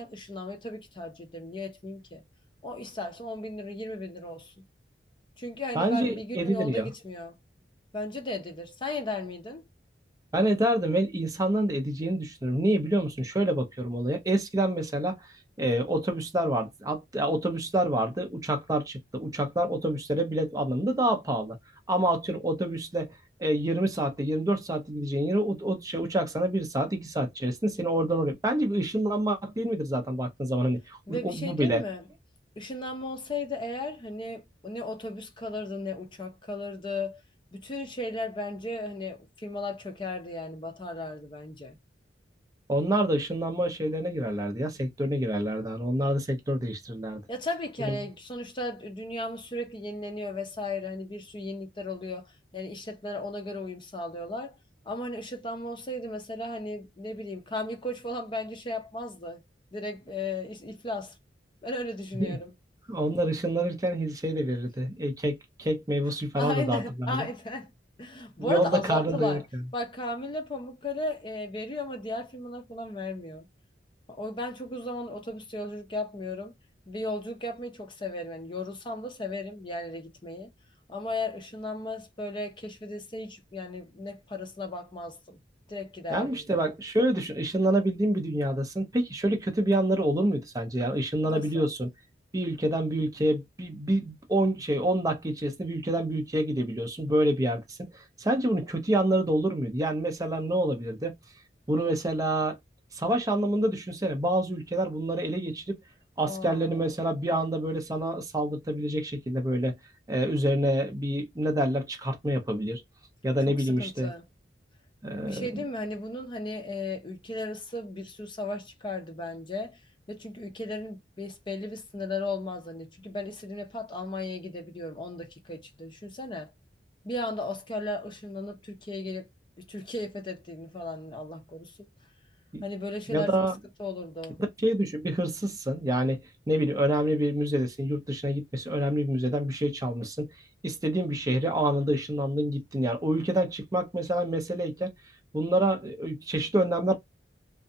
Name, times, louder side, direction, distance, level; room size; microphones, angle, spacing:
voice 1, 0.0-2.2 2.6-4.5 5.4-7.3 7.9-9.6 31.1-32.0 32.6-37.2 37.5-41.8 47.3-54.6 54.9-59.4 59.7-61.1 61.6-62.5 66.4-67.7 68.0-69.4 69.7-73.5 74.1-76.6 76.9-80.5 80.9-85.4 85.7-86.5 91.2-91.7 106.3-106.8 113.5-114.2 115.1-119.8 120.1-126.5 127.0-129.3 129.6-131.9 132.6-133.3 133.8-134.4, left 2 dB, 30° left, 0.6 m, -35 dB
voice 2, 5.7-6.9 10.3-15.2 15.6-21.6 21.9-31.8 42.7-47.2 47.8-47.9 62.2-62.4 62.9-67.3 68.4-69.4 86.1-91.9 92.3-97.9 98.2-101.2 101.7-102.6 102.9-105.8 106.2-109.7 110.1-112.8 113.2-114.1 115.0-115.5 132.5-132.7 133.1-133.5 134.6-136.2 136.5-140.3 140.6-144.9 145.3-146.9, right 1 dB, 20° right, 0.6 m, -27 dB
2.5 x 2.2 x 2.6 m
head